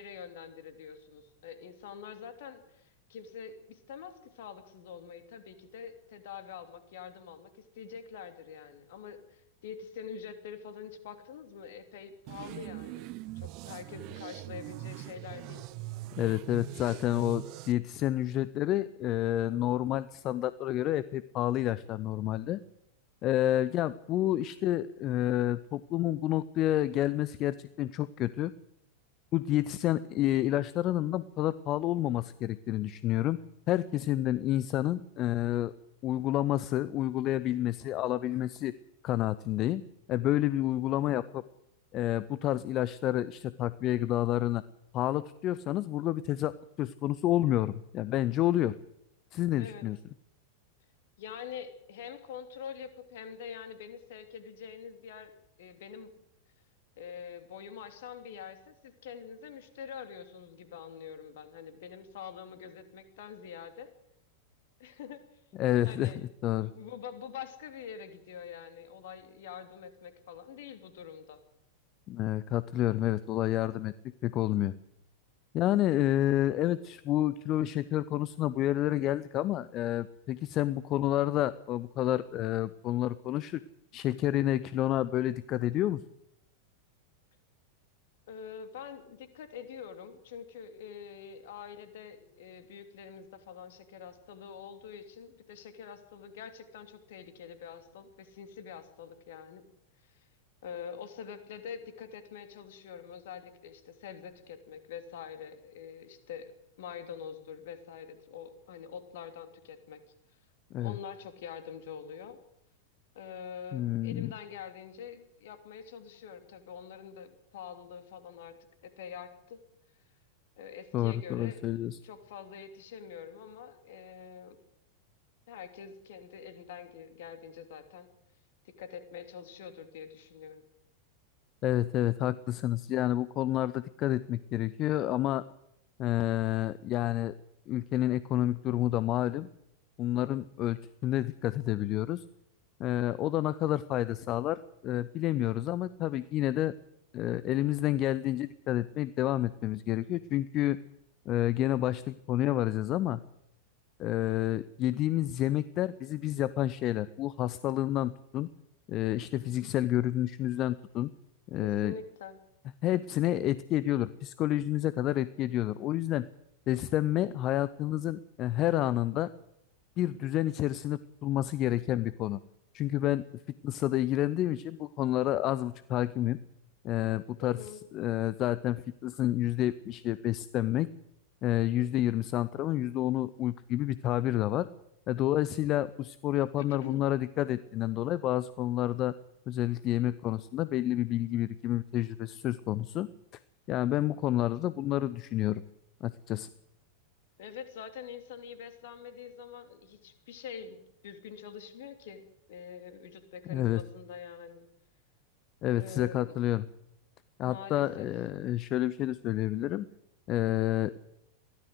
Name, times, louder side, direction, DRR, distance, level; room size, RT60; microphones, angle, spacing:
voice 1, 0.0-13.1 13.3-15.6 49.6-49.8 51.2-55.3 55.6-56.1 57.0-63.9 64.8-65.2 65.8-66.2 66.6-71.4 88.3-99.6 100.0-100.3 100.6-106.5 106.8-110.0 110.8-112.4 113.1-118.5 118.8-119.6 120.6-124.6 125.5-128.1 128.6-130.7 161.6-162.4 177.4-177.8 186.6-187.0 197.4-202.2 202.5-204.7 205.7-206.4 207.4-208.1, left 7 dB, 55° left, 9 dB, 3.0 m, -45 dB
sound 1, 12.3-17.7, right 19 dB, 40° right, 0.8 m, -42 dB
voice 2, 16.2-22.6 23.2-28.5 29.3-33.4 33.7-35.7 36.0-38.7 39.0-39.8 40.1-41.4 41.9-44.6 44.9-46.5 46.8-48.8 49.3-50.0 65.6-66.1 66.4-66.7 72.1-73.9 74.2-74.7 75.5-83.6 83.9-86.0 110.7-111.0 113.7-114.3 120.9-122.0 131.6-135.4 136.0-137.3 137.7-139.5 140.0-142.2 142.8-146.7 147.1-150.8 151.3-153.2 154.0-158.5 158.9-161.1 161.5-161.9 162.8-166.3 166.7-169.3 170.0-172.4 172.7-173.2 173.6-176.4 176.8-177.7 177.9-180.9 181.4-184.7 185.1-189.1 189.5-193.1 193.7-195.6 196.0-196.5 203.5-203.8 205.6-206.7 207.4-209.9 210.3-211.0, left 13 dB, 35° left, 17 dB, 0.7 m, -29 dB
23.0 x 16.5 x 8.0 m, 0.78 s
figure-of-eight pair, 90°, 0 cm